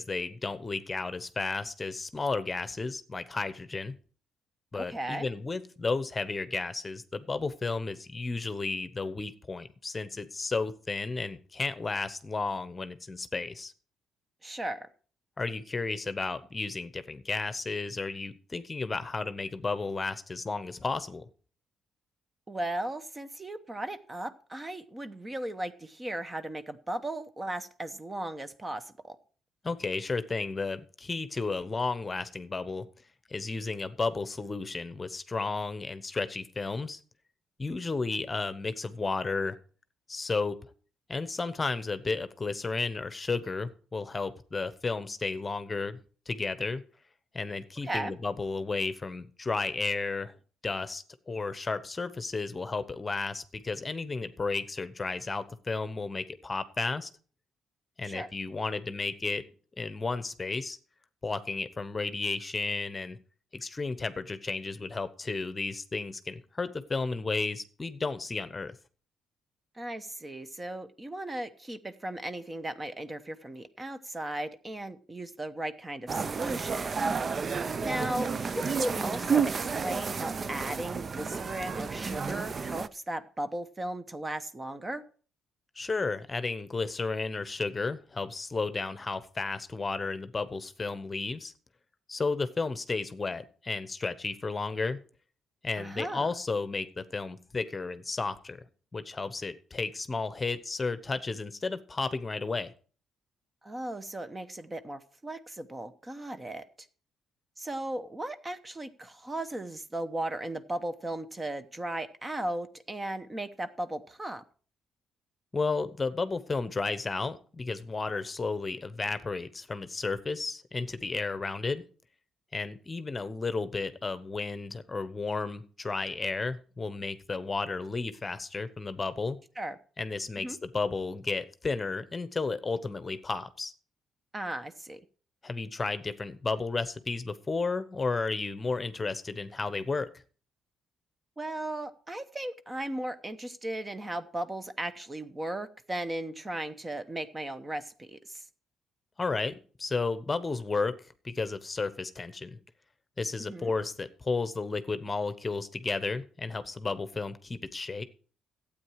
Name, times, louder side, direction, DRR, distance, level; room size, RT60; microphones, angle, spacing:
voice 1, 0.0-4.0 4.7-13.7 15.4-21.3 29.6-32.9 33.3-37.0 37.6-39.6 40.1-40.7 41.1-46.0 46.3-46.8 47.3-50.3 50.6-57.1 58.0-59.4 59.8-60.8 61.2-63.2 63.5-68.7 85.8-91.5 92.1-95.0 95.6-98.6 98.9-102.7 115.5-121.8 122.5-129.4 130.0-133.7 135.4-140.1 149.2-150.9 151.2-152.6 153.2-158.0, left 3 dB, 25° left, 12 dB, 0.9 m, -33 dB
voice 2, 4.7-5.3 14.4-14.9 22.5-29.2 47.8-48.1 58.0-58.3 69.7-76.9 77.8-85.0 95.8-96.3 103.6-106.9 107.6-114.4 129.6-129.8 130.4-130.6 134.3-135.0 141.4-148.4 153.5-153.7, right 1 dB, 20° right, 10 dB, 0.9 m, -36 dB
sound 1, 76.1-82.9, right 5 dB, 40° right, 0.5 m, -31 dB
12.5 x 8.7 x 4.8 m, 0.41 s
cardioid pair, 90°, 0 cm